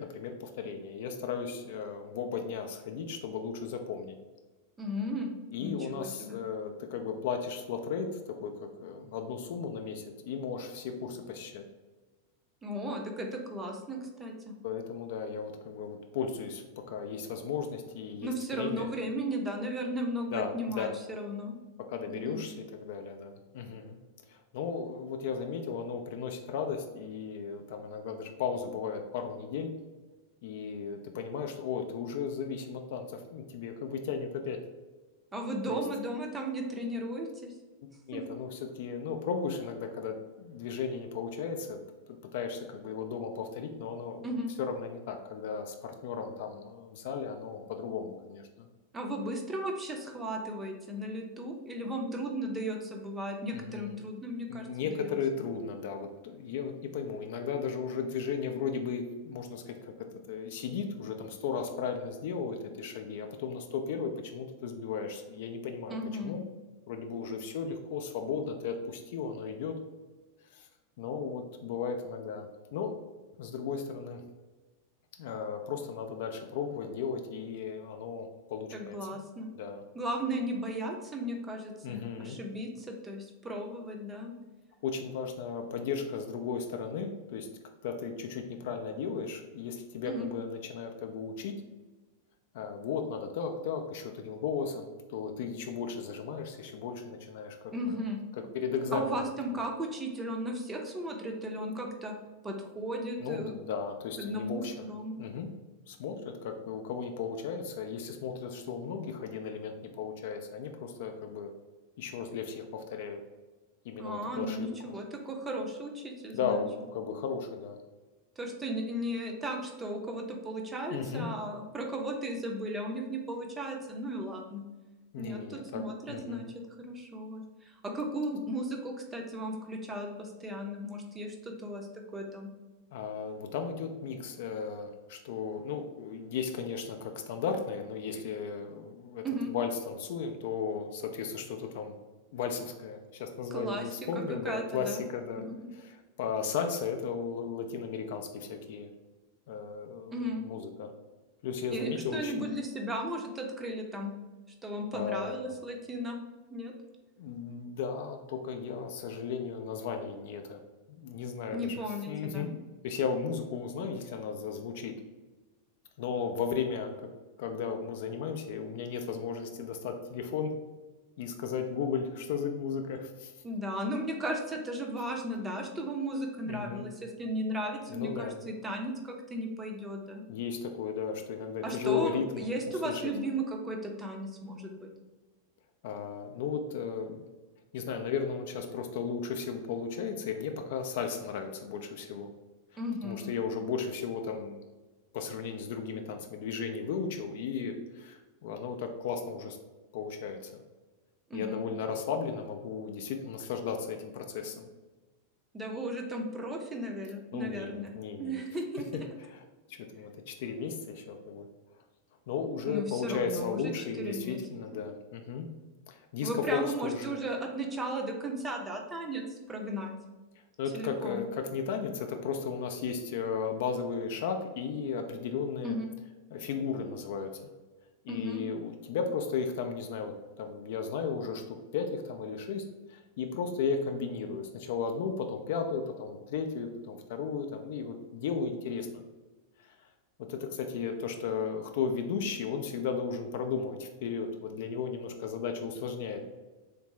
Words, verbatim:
Например, повторение. Я стараюсь, э, в оба дня сходить, чтобы лучше запомнить. М, И у ничего нас, себе. э, ты как бы платишь flat rate, такой как, э, одну сумму на месяц, и можешь все курсы посещать. О, так это классно, кстати. Поэтому да, я вот как бы вот пользуюсь, пока есть возможности и Но есть всё равно время. времени, да, наверное, много Да, отнимает да. всё равно. Пока Мгм. доберешься и так далее, да. Мгм. Но вот я заметил, оно приносит радость, и там иногда даже паузы бывают пару недель, и ты понимаешь, что, о, ты уже зависим от танцев, и тебе как бы тянет опять. А вы То дома есть дома там не тренируетесь? нет, оно всё-таки, ну, пробуешь иногда, когда движение не получается, п пытаешься как бы его дома повторить, но оно Мгм. всё равно не так. Когда с партнёром там в зале, оно по-другому, конечно. А вы быстро вообще схватываете на лету или вам трудно даётся, бывает? Некоторым Мгм. трудно, мне кажется, Некоторые даётся. трудно, да. Вот я вот не пойму, иногда даже уже движение вроде бы, можно сказать, как этот, э, сидит, уже там сто раз правильно сделал вот эти шаги, а потом на сто первый почему-то ты сбиваешься. Я не понимаю, почему. Мгм. Вроде бы уже всё легко, свободно, ты отпустил, оно идёт. Но вот бывает иногда. Но с другой стороны, э, просто надо дальше пробовать, делать, и оно получается. Согласна. Да. Главное не бояться, мне кажется, Мгм. ошибиться, то есть пробовать, да. Очень важна поддержка с другой стороны. То есть когда ты чуть-чуть неправильно делаешь, если тебя как бы Мгм. начинают как бы учить, э, вот надо так, так, ещё таким голосом, то ты ещё больше зажимаешься, ещё больше начинаешь как бы, Мгм. как перед А у вас экзаменом. там как учитель? Он на всех смотрит или он как-то подходит, Ну д э, да, то к есть ему, в одному, общем, второму? мгм, смотрят, как бы у кого не получается. Если смотрят, что у многих один элемент не получается, они просто как бы ещё раз для всех повторяют именно вот А, эту ну ошибку. ничего, такой хороший учитель, Да, значит. он как бы хороший, да. То, что не не так, что у кого-то получается, Мгм. а про кого-то и забыли, а у них не получается, ну и ладно. Не Нет, не, тут так, смотрят, мгм. значит, хорошо у вас. А какую музыку, кстати, вам включают постоянно? Может, есть что-то у вас такое там? А, вот там идёт микс, э, что, ну, есть, конечно, как стандартные, но если, э, этот Мгм. вальс танцуем, то, соответственно, что-то там вальсовское, щас название не Классика вспомню, да, какая-то, да? классика, да. Мгм. А сальса- это л латиноамериканские всякие, э, Мгм. музыка. Плюс я И заметил что-нибудь еще для себя, может, открыли там, что вам понравилось А латино? Нет? М-да, тока я, к сожалению, названий не это, не знаю Не даже. помните, да? Мгм. То есть я вот музыку узнаю, если она зазвучит, но во время, к когда мы занимаемся, у меня нет возможности достать телефон и сказать: "Гоголь, что за музыка?" Да, но мне кажется, это же важно, да, чтобы музыка Мгм. нравилась. Если не нравится, мне Ну да. кажется, и танец как-то не пойдёт, да? Есть такое, да, что иногда А тяжело что, ритм есть у вас услышать. любимый какой-то танец, может быть? А, ну вот, э, не знаю, наверно, он щас просто лучше всего получается, и мне пока сальса нравится больше всего. Потому что Мгм. я уже больше всего там, по сравнению с другими танцами, движений выучил, и оно вот так классно уже с получается. Я Мгм. довольно расслабленно могу действительно наслаждаться этим процессом. Да вы уже там профи, навель Ну нет, наверное? не не. Нет? Чё там, это четыре месяца ещё как бы. Но уже Ну всё получается равно, уже лучше, и четыре действительно, месяца. да. Мгм. Вы прямо Диско-фокус можете тоже. уже от начала до конца, да, танец прогнать Ну это как, э, целиком? как не танец, это просто у нас есть, э, базовый шаг и определённые, Мгм. э, фигуры называются. Мгм. И у тебя просто их там, не знаю, вот там я знаю уже штук пять их там или шесть, и просто я их комбинирую. Сначала одну, потом пятую, потом третью, потом вторую там, и вот делаю интересно. Вот это, кстати, то, что кто ведущий, он всегда должен продумывать вперёд. Вот для него немножко задача усложняет.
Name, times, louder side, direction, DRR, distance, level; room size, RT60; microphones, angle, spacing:
voice 1, 0.0-4.2 5.5-11.6 14.6-18.9 20.3-20.9 21.9-24.0 24.3-29.7 30.4-34.6 35.7-35.8 38.1-41.8 42.3-44.3 44.6-48.7 53.5-54.0 54.5-59.9 60.3-66.4 66.9-69.7 70.5-70.7 71.0-72.5 72.7-72.9 73.4-74.2 75.2-79.0 79.5-79.8 81.8-82.4 84.8-87.5 87.8-91.6 92.5-98.0 98.3-99.3 103.2-104.9 105.2-105.5 105.9-111.5 112.0-113.2 113.9-114.9 116.3-117.8 120.9-121.3 125.1-125.8 126.1-126.4 132.9-139.2 139.5-141.9 142.3-145.4 145.7-148.9 149.5-150.9 151.4-152.3 154.9-155.3 157.2-160.6 160.9-162.5 162.8-164.9 166.0-166.9 167.4-170.5 171.2-173.3 176.4-176.9 177.9-178.4 180.3-182.5 182.8-183.0 185.8-187.2 187.7-192.3 193.0-194.6 195.1-199.6 199.9-200.6 201.3-204.7 207.3-208.4 208.9-209.0 209.3-209.4 209.7-211.5 212.3-215.5 215.9-217.2 220.6-225.8 226.3-227.5 228.0-239.0 240.3-246.2, left 6 dB, 55° left, 5 dB, 0.3 m, -35 dB
voice 2, 4.8-5.3 5.6-6.4 12.6-14.5 18.2-21.5 22.1-22.4 35.3-37.5 38.1-38.2 44.2-44.5 48.9-55.4 65.9-66.4 78.7-79.5 79.9-84.3 90.1-90.3 97.7-98.2 98.9-102.1 102.4-103.6 104.2-105.2 114.0-116.6 118.4-124.6 125.2-126.4 126.8-132.5 139.2-139.5 143.5-143.9 144.1-145.0 150.1-150.4 151.7-154.1 154.6-156.2 156.5-156.7 161.5-162.5 173.4-180.3 181.6-184.9 192.8-193.3 201.3-201.7 205.5-207.9 208.2-209.1 212.7-213.7 214.0-214.4 216.2-219.2 219.5-219.9 220.7-221.3 225.6-225.9 228.1-228.4, equal, 15° right, 3 dB, 0.5 m, -35 dB
3.5 x 2.5 x 3.0 m, 1.2 s
figure-of-eight pair, 90°, 0 cm